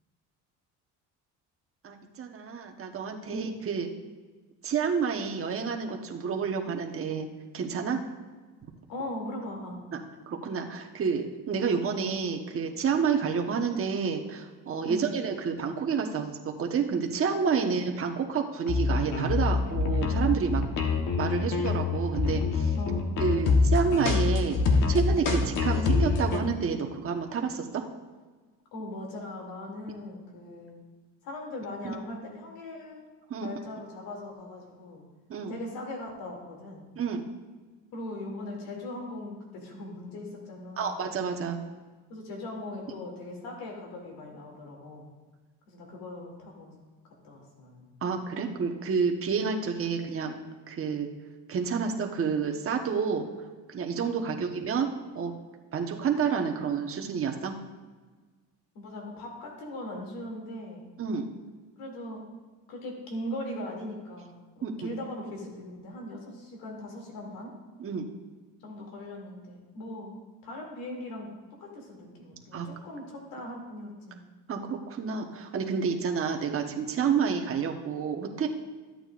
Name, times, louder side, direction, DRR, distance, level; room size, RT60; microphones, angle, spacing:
voice 1, 1.8-3.9 4.6-7.3 7.5-8.0 10.3-20.6 21.2-22.7 23.2-24.6 24.9-27.9 31.8-31.9 33.3-33.5 35.3-35.6 37.0-37.2 40.8-41.6 48.0-50.4 50.7-51.1 51.5-53.2 53.7-54.9 55.1-55.3 55.7-57.5 61.0-61.3 64.6-64.9 67.8-68.1 72.5-72.7 74.5-78.5, right 6 dB, 40° right, 2 dB, 1.1 m, -29 dB
voice 2, 8.9-9.8 14.9-15.1 17.6-17.7 22.8-23.1 28.7-30.7 31.2-33.1 33.4-35.0 35.5-36.9 37.9-41.0 42.1-45.1 45.7-46.7 47.2-47.9 54.2-54.5 58.7-60.9 61.8-62.2 62.7-67.5 68.6-70.1 70.4-74.2, left 1 dB, 90° left, 0 dB, 2.7 m, -39 dB
sound 1, 18.7-26.4, left 4 dB, 65° left, 1.3 m, -25 dB
13.0 x 8.8 x 2.5 m, 1.3 s
cardioid pair, 105°, 34 cm